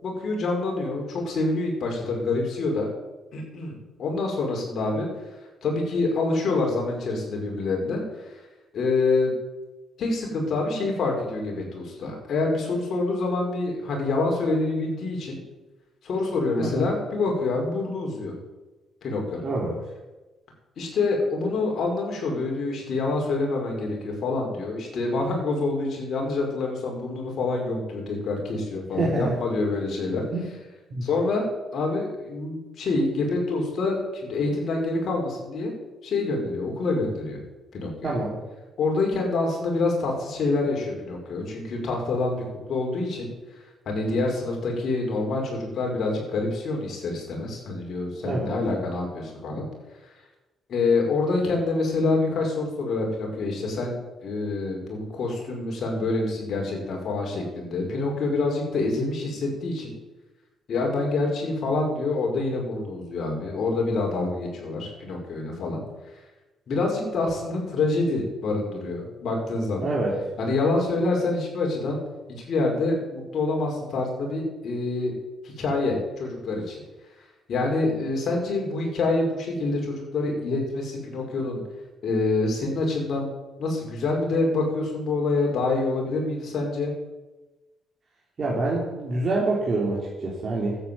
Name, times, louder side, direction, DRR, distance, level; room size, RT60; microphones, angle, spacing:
voice 1, 0.0-2.9 3.3-5.1 5.6-8.0 8.7-9.3 10.0-15.4 16.0-18.3 19.0-19.4 20.8-30.2 31.0-31.4 31.7-35.7 36.0-37.4 37.7-38.2 38.8-42.4 42.7-43.3 43.9-49.7 50.7-54.0 54.2-59.9 60.7-65.8 66.7-69.9 70.4-72.0 72.4-75.1 75.4-76.8 77.5-81.6 82.0-83.3 83.6-86.9, left 3 dB, 60° left, 0 dB, 5.3 m, -26 dB
voice 2, 16.6-16.9 19.4-19.7 29.0-29.4 30.3-30.4 30.9-31.1 34.3-34.4 38.0-38.4 48.2-48.5 69.8-70.2 88.4-90.8, right 2 dB, 45° right, -5 dB, 3.5 m, -26 dB
12.5 x 9.1 x 7.7 m, 1.1 s
cardioid pair, 90°, 0 cm